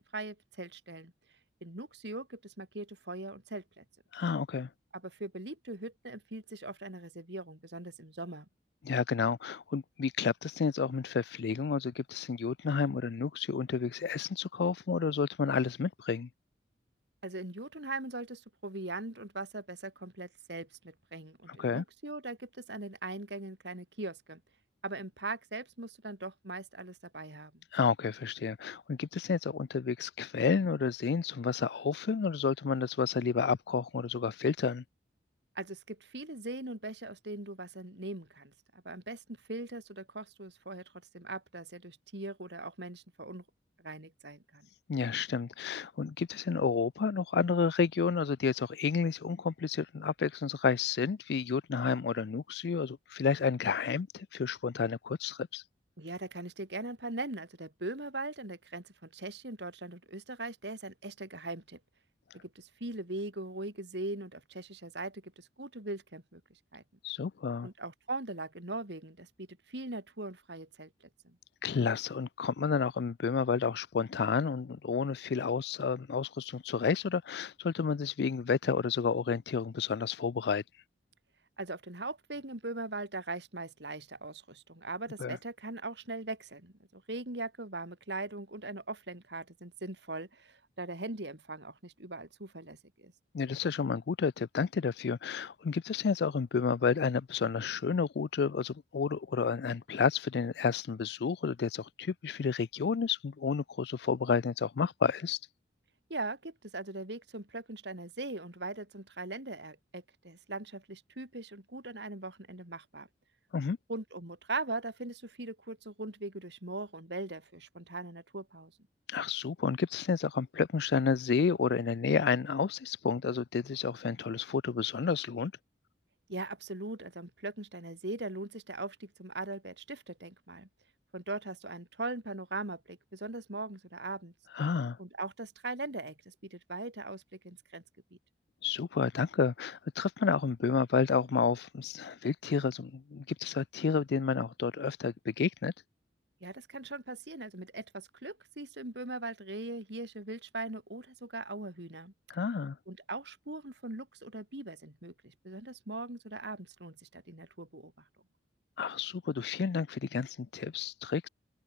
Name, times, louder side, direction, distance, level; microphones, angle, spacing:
voice 1, 0.1-1.1 1.6-3.8 4.9-8.5 17.2-24.4 24.8-27.6 35.5-40.8 41.1-43.4 43.8-44.7 56.0-61.8 62.4-66.8 67.6-70.9 71.2-71.4 81.6-93.1 106.1-113.1 113.9-118.7 126.3-130.7 131.1-134.3 135.0-137.8 146.4-152.1 152.9-157.9, right 2 dB, 75° right, 4.1 m, -40 dB
voice 2, 4.1-4.7 8.8-16.3 21.5-21.8 27.7-34.8 44.9-55.6 67.0-67.7 71.6-80.6 85.2-85.4 93.3-105.4 113.5-113.8 119.1-125.5 134.6-135.0 138.6-145.7 152.3-152.8 158.8-161.3, left 5 dB, 65° left, 0.4 m, -30 dB
head